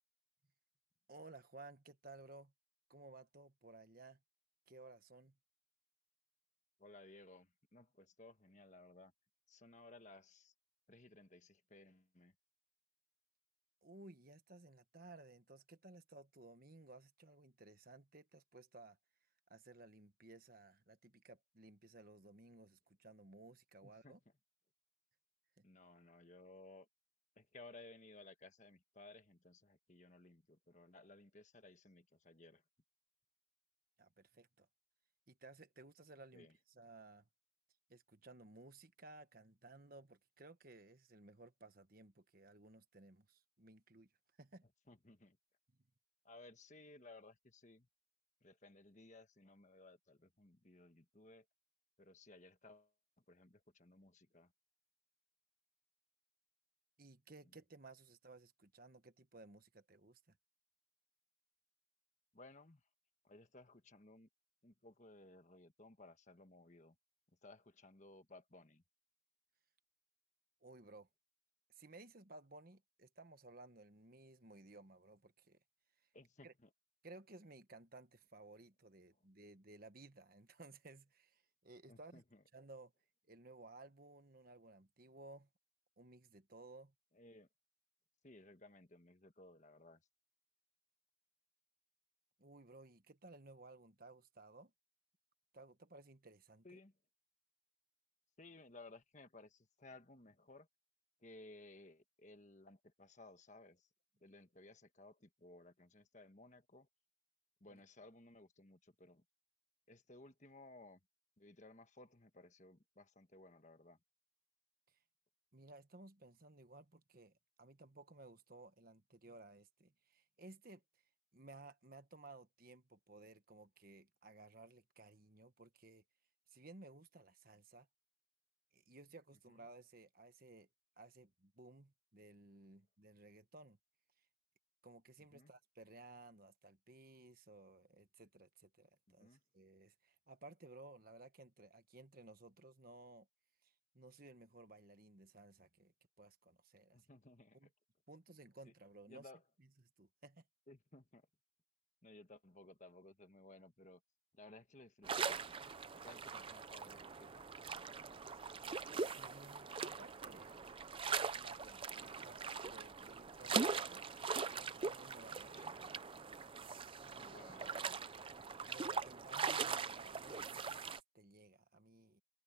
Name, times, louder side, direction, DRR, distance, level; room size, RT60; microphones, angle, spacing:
voice 1, 1.1-2.5 2.9-4.2 4.7-5.4 13.8-19.0 19.5-24.2 25.6-25.7 34.0-34.7 35.3-37.3 37.9-44.1 44.4-44.6 57.0-60.4 70.6-71.1 71.7-75.6 76.4-76.5 77.0-82.2 82.5-82.9 83.2-85.5 86.0-86.9 92.4-94.7 95.5-96.8 107.7-107.8 114.9-115.0 115.5-121.0 121.3-126.0 126.5-127.9 128.7-130.7 131.0-133.8 134.8-143.3 143.6-147.1 147.5-147.7 148.1-149.3 150.0-150.5 159.1-160.5 161.0-162.4 162.6-164.1 164.4-165.6 167.0-167.3 168.7-172.2, right 2 dB, 45° right, 1.2 m, -58 dB
voice 2, 6.8-9.1 9.5-10.5 10.9-12.3 23.8-24.1 25.6-26.9 27.4-32.6 36.3-36.5 44.9-45.4 46.2-47.9 48.4-51.4 52.0-52.9 53.3-54.5 62.3-62.8 63.2-64.3 64.6-67.0 67.4-68.8 76.1-76.7 81.9-82.4 87.1-87.5 88.2-90.0 96.6-96.9 98.4-100.7 101.2-103.9 104.2-106.9 107.6-109.2 109.9-111.0 111.4-114.0 129.6-129.7 135.3-135.5 139.1-139.4 146.9-147.7 148.6-148.7 149.1-149.4 150.7-151.3 152.0-154.0 154.3-155.4 155.9-157.5 165.5-165.7 167.0-168.0, left 2 dB, 35° left, 1.5 m, -59 dB
sound 1, 155.0-171.0, right 5 dB, 25° right, 0.5 m, -42 dB
open air
head